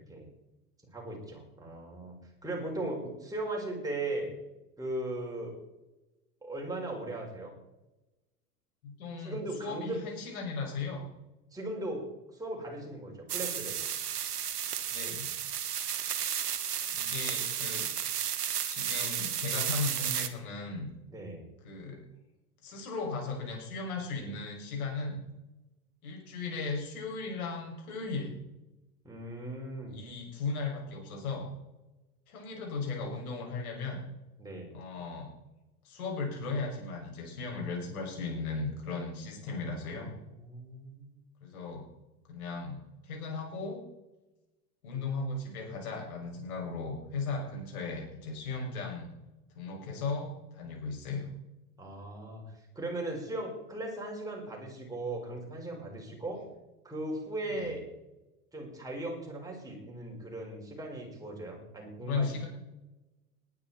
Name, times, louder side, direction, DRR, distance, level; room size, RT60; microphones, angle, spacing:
voice 1, 0.9-2.2 2.4-4.3 4.8-5.6 6.4-7.5 9.2-10.0 11.5-13.8 21.1-21.5 29.0-30.0 34.4-34.7 39.5-41.1 51.8-56.5 56.8-57.8 58.5-62.3, right 1 dB, 5° right, -1 dB, 4.8 m, -38 dB
voice 2, 8.8-11.0 14.9-15.3 16.9-17.8 18.7-20.9 21.6-22.0 22.6-25.2 26.0-28.3 29.9-31.5 32.3-34.0 34.7-35.3 35.8-40.1 41.4-41.9 42.3-43.8 44.8-49.1 49.5-51.3 57.5-57.7 62.0-62.5, left 4 dB, 65° left, 0 dB, 6.4 m, -36 dB
sound 1, 13.3-20.3, right 9 dB, 75° right, 1.4 m, -33 dB
19.0 x 10.5 x 4.3 m, 0.99 s
figure-of-eight pair, 85°, 47 cm